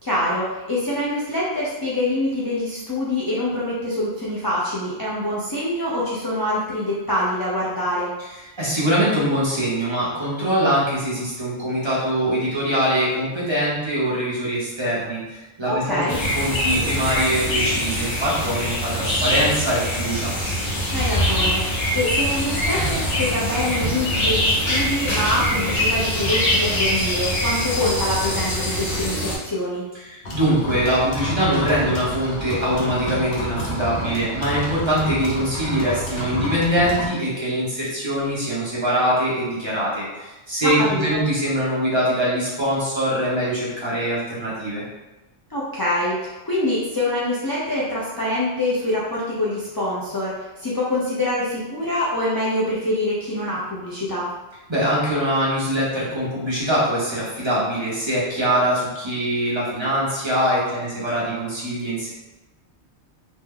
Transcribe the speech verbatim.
Chiaro, e se una newsletter spiega i limiti degli studi e non promette soluzioni facili, è un buon segno o ci sono altri dettagli da guardare? È sicuramente un buon segno, ma controlla anche se esiste un comitato editoriale competente o revisori esterni. La Ok. presenza di fonti primarie precise, infatti, aumenta trasparenza e fiducia. Hai ragione. E se un newsletter spiega bene i limiti degli studi ma ha pubblicità di prodotti per vendere, quanto conta la presenza di queste illustrazioni? Dunque, la pubblicità non rende una fonte automaticamente inaffidabile, ma è importante che i consigli restino indipendenti e che le inserzioni siano separate e dichiarate. Se Ho i capito. contenuti sembrano guidati dagli sponsor, è meglio cercare alternative. Ok, quindi se una newsletter è trasparente sui rapporti con gli sponsor, si può considerare sicura o è meglio preferire chi non ha pubblicità? Beh, anche una newsletter con pubblicità può essere affidabile se è chiara su chi la finanzia e tiene separati i consigli e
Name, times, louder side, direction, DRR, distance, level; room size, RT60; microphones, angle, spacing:
voice 1, 0.0-8.1 15.7-16.2 20.9-29.8 40.6-41.2 45.5-54.3, left 1 dB, 30° left, -8 dB, 0.4 m, -25 dB
voice 2, 8.6-16.0 16.3-20.3 30.0-44.8 54.7-62.1, equal, 25° right, -8 dB, 0.9 m, -23 dB
sound 1, 16.1-29.4, equal, 85° left, 1.2 m, -23 dB
sound 2, 30.2-37.1, equal, 60° left, 0.9 m, -29 dB
3.1 x 2.1 x 3.6 m, 1.1 s
omnidirectional pair, 1.2 m